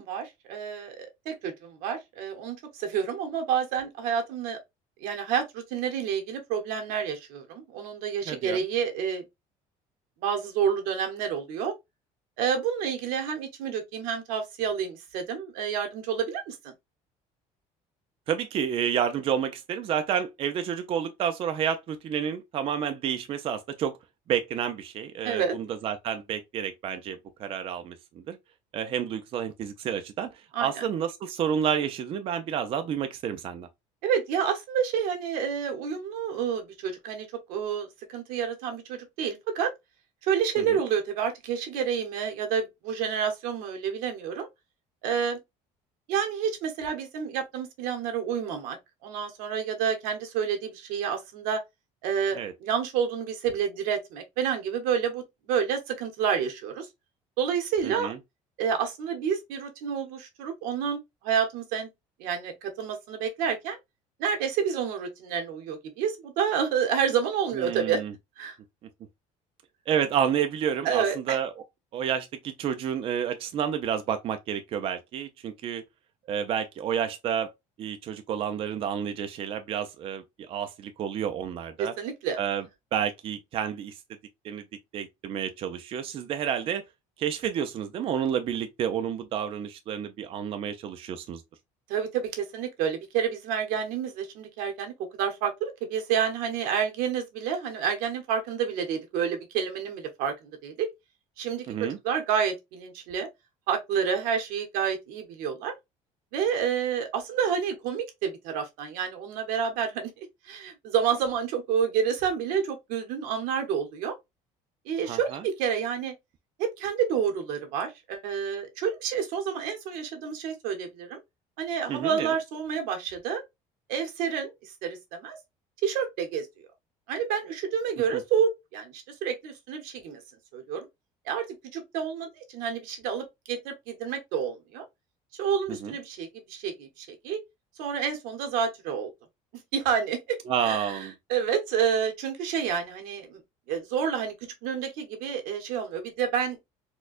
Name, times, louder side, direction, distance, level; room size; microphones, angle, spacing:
voice 1, 0.0-4.6 5.0-9.2 10.2-11.7 12.4-16.7 25.2-25.6 30.5-30.8 34.0-39.7 40.2-44.5 45.0-45.4 46.1-48.8 49.0-51.6 52.0-56.9 57.4-58.1 58.6-61.9 62.2-63.8 64.2-68.0 68.4-68.6 70.8-71.4 81.8-82.4 91.9-100.9 101.4-103.3 103.7-105.7 106.3-114.1 114.9-116.1 116.6-121.2 121.6-123.4 123.9-124.5 124.8-125.4 125.8-126.5 127.1-130.2 130.5-130.9 131.2-131.4 131.7-134.8 135.4-137.4 137.8-139.1 139.7-140.4 140.6-141.0 141.3-143.4 143.7-144.3 144.6-146.6, right 7 dB, 85° right, 1.0 m, -29 dB
voice 2, 8.3-8.6 18.3-24.0 24.3-28.4 28.7-33.7 40.6-40.8 52.3-52.5 57.8-58.2 67.5-68.1 69.9-71.5 71.9-75.8 76.3-77.5 77.8-81.9 82.4-82.6 82.9-84.0 84.4-84.6 84.9-86.8 87.2-91.4 101.7-102.0 115.1-115.4 121.9-122.3 135.7-135.9 140.5-141.1, right 8 dB, 40° right, 0.4 m, -30 dB
4.3 x 2.3 x 2.5 m
cardioid pair, 155°, 14 cm